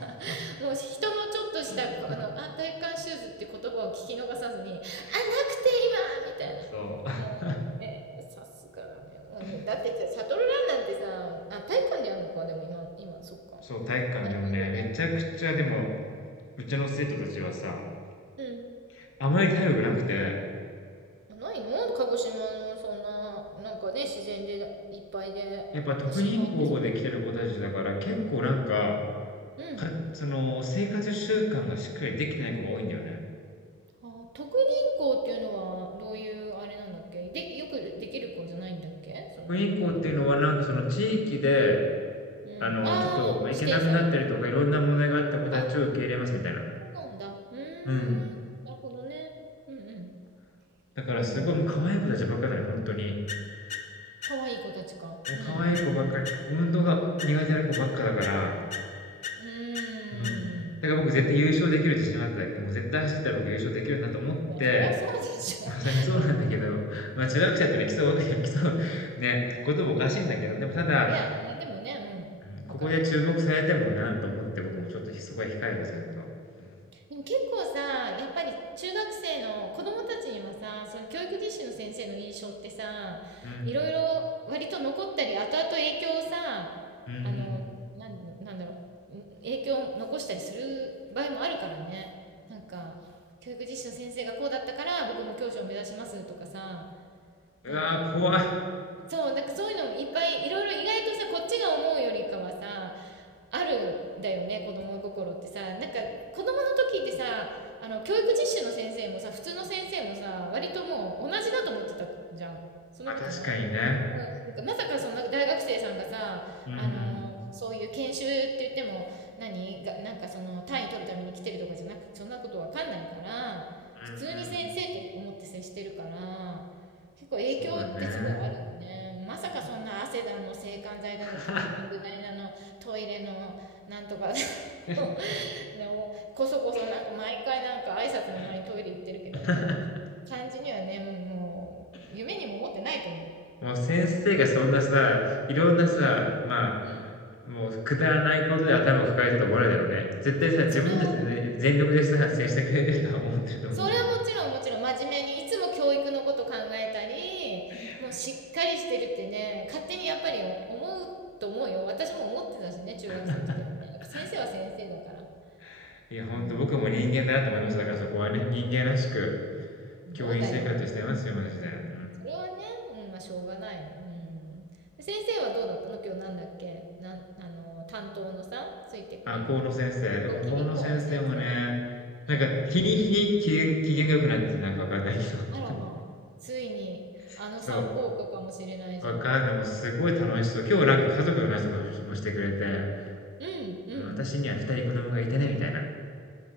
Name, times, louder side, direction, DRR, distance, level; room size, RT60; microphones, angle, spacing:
voice 1, 0.0-6.7 7.2-7.4 7.8-13.6 14.2-14.9 18.4-18.7 21.3-25.7 26.1-26.8 29.6-29.9 34.0-39.9 42.4-44.0 45.5-45.7 46.9-49.3 49.7-50.1 51.1-51.6 54.3-56.0 59.4-60.8 61.1-61.4 64.5-66.5 67.2-67.6 70.1-70.6 71.1-72.3 72.8-73.1 77.1-86.7 87.2-87.7 87.9-88.8 89.1-92.1 92.5-92.9 93.4-96.9 97.7-98.1 99.1-103.3 103.5-112.6 113.0-113.5 114.1-123.6 124.2-126.6 127.2-139.7 140.3-143.3 145.9-146.1 146.8-147.1 150.7-151.2 153.8-161.1 161.4-165.3 166.3-166.7 169.6-169.7 170.0-171.1 172.2-174.7 175.0-179.6 180.3-181.5 182.3-182.5 185.5-186.0 186.4-187.0 187.4-189.3 193.4-194.2, right 3 dB, 55° right, 6 dB, 0.6 m, -33 dB
voice 2, 6.7-7.6 9.4-9.6 13.6-15.9 16.6-17.8 19.0-20.4 25.7-29.0 29.8-33.2 39.5-41.8 42.6-46.6 47.8-48.2 51.0-53.1 55.3-58.6 60.1-60.4 60.8-64.9 65.7-71.1 72.4-76.3 83.4-83.7 87.1-87.6 97.6-98.5 113.1-114.0 116.7-117.2 124.0-124.6 127.6-128.4 131.2-131.7 134.9-135.0 138.3-138.4 139.4-139.8 143.6-147.1 147.4-154.0 157.7-158.0 163.1-163.6 164.1-164.3 165.6-169.3 170.1-172.1 179.3-181.7 182.3-185.7 187.3-187.4 187.6-187.9 189.0-192.9 194.0-195.8, left 2 dB, 80° left, 3 dB, 0.9 m, -27 dB
Music Psycho Strikes, 53.3-54.8 55.2-56.8 57.2-60.8, left 7 dB, 35° left, 0.4 m, -39 dB
9.2 x 5.6 x 3.9 m, 2.2 s
head